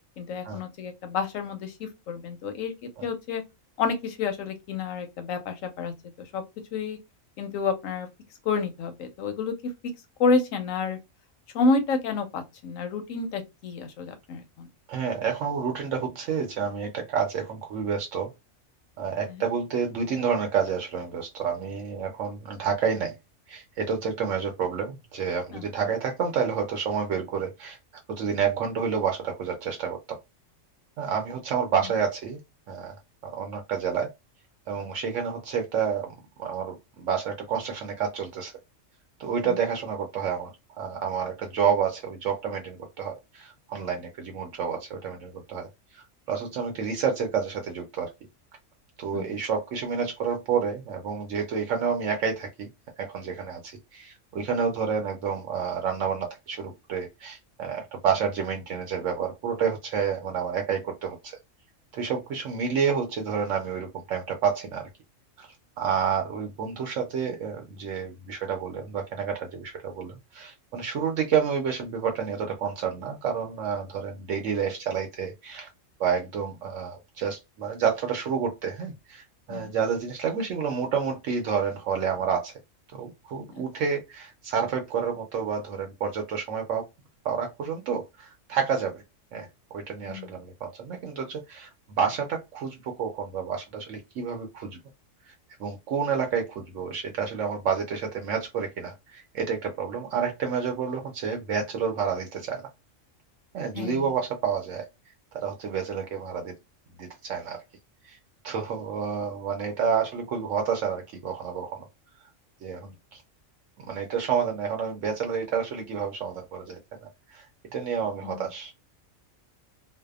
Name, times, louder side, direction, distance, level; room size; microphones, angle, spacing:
voice 1, 0.2-3.4 3.8-5.9 6.3-6.4 6.7-7.0 7.4-8.1 8.4-9.7 10.2-11.0 11.5-14.7 19.3-19.5 25.5-25.6 39.4-39.6 49.1-49.4 79.5-79.7 83.6-83.7 90.1-90.4 103.7-104.1 118.2-118.4, left 4 dB, 85° left, 1.0 m, -29 dB
voice 2, 14.9-18.3 19.0-23.2 23.5-27.8 28.1-30.2 31.0-32.4 32.7-33.0 33.2-34.1 34.7-36.1 36.4-38.5 39.2-40.5 40.8-45.7 45.9-48.1 49.0-52.7 53.0-61.4 61.9-64.9 65.4-65.5 65.8-75.7 76.0-82.5 82.9-86.9 87.2-89.0 89.3-91.7 92.0-94.7 95.6-102.6 103.5-104.9 105.3-106.5 107.0-107.6 108.1-108.2 108.4-111.9 112.6-113.2 113.8-117.5 117.7-118.7, right 6 dB, 75° right, 0.9 m, -29 dB
2.6 x 2.1 x 2.3 m
omnidirectional pair, 1.3 m